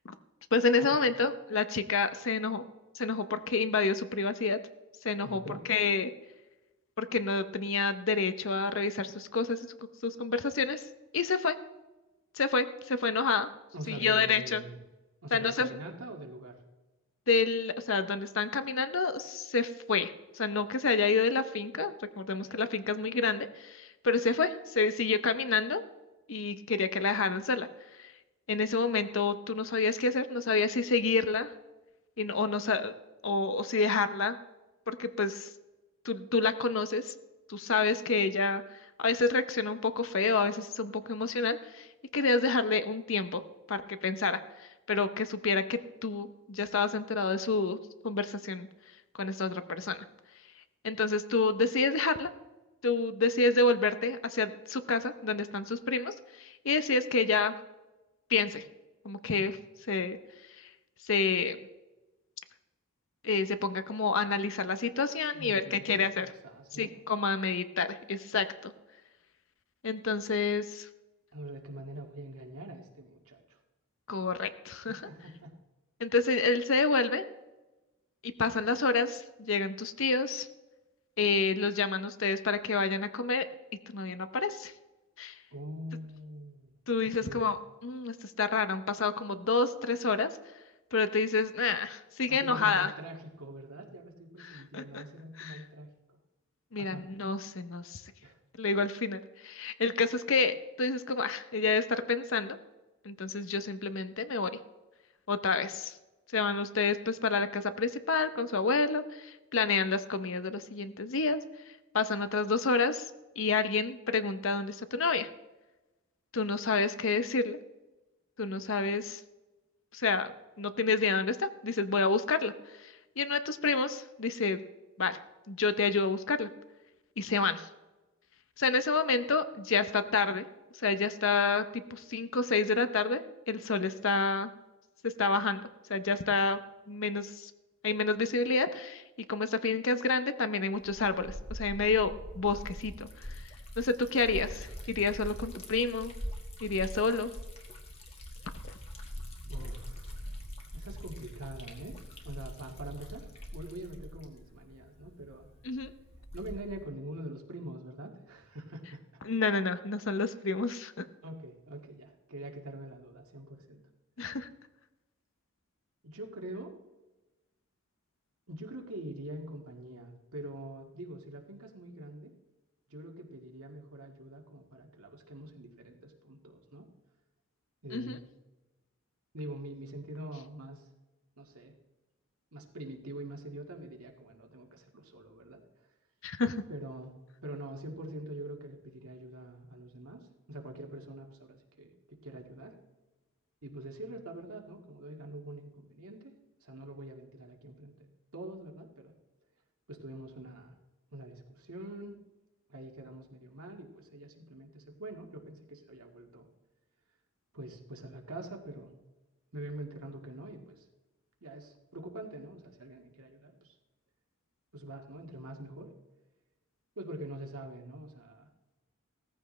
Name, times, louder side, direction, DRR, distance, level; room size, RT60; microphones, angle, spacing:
voice 1, 0.5-2.6 3.0-4.6 5.0-6.1 7.0-9.7 10.0-10.8 11.1-11.6 12.4-13.5 13.9-14.6 15.3-15.7 17.3-25.8 26.3-27.7 28.0-28.1 28.5-31.5 32.2-32.9 33.2-34.4 34.9-35.5 36.0-37.1 37.5-38.6 39.0-41.9 42.1-43.4 43.7-47.8 48.0-48.7 49.2-50.0 50.8-52.3 52.8-57.5 58.3-58.6 59.0-59.6 59.9-60.2 61.1-61.6 63.2-66.3 66.8-68.7 69.8-70.9 74.1-75.1 76.0-77.2 78.2-80.5 81.2-83.4 83.9-84.7 85.2-85.3 86.9-87.6 87.8-90.3 90.9-92.9 94.4-95.0 95.4-95.6 96.7-98.0 98.6-102.6 103.0-104.5 105.3-105.9 106.3-111.4 111.9-113.1 113.4-115.3 116.3-117.6 118.4-119.2 119.9-120.3 120.6-122.5 122.8-124.6 125.0-125.2 125.5-126.5 127.2-127.6 128.6-130.5 130.8-134.5 135.0-135.6 135.9-136.6 136.9-137.5 137.8-139.0 139.3-143.4 143.8-146.1 146.6-147.3 155.6-155.9 159.2-161.0 164.2-164.5 177.9-178.2 186.2-186.6, left 4 dB, 60° left, 11 dB, 0.8 m, -29 dB
voice 2, 5.2-5.6 13.7-14.8 15.2-16.6 22.3-22.5 65.3-66.9 71.3-73.6 74.9-75.6 85.5-86.7 87.1-87.5 92.3-96.2 96.8-97.1 98.2-98.4 149.5-150.2 150.7-152.0 152.3-153.3 153.5-155.4 156.3-159.0 161.2-163.8 166.0-166.7 168.5-172.3 172.9-176.9 177.8-178.3 179.3-180.9 181.4-181.8 182.5-185.6 186.7-187.2 187.4-192.7 193.6-196.3 196.6-199.1 199.9-200.7 201.1-202.2 202.7-206.5 207.5-208.9 209.5-210.9 211.4-213.8 214.7-215.9 217.0-218.5, right 1 dB, 80° right, 2 dB, 1.9 m, -44 dB
Liquid, 140.7-156.8, equal, 25° left, 1.6 m, -43 dB
17.0 x 14.0 x 3.2 m, 1.1 s
head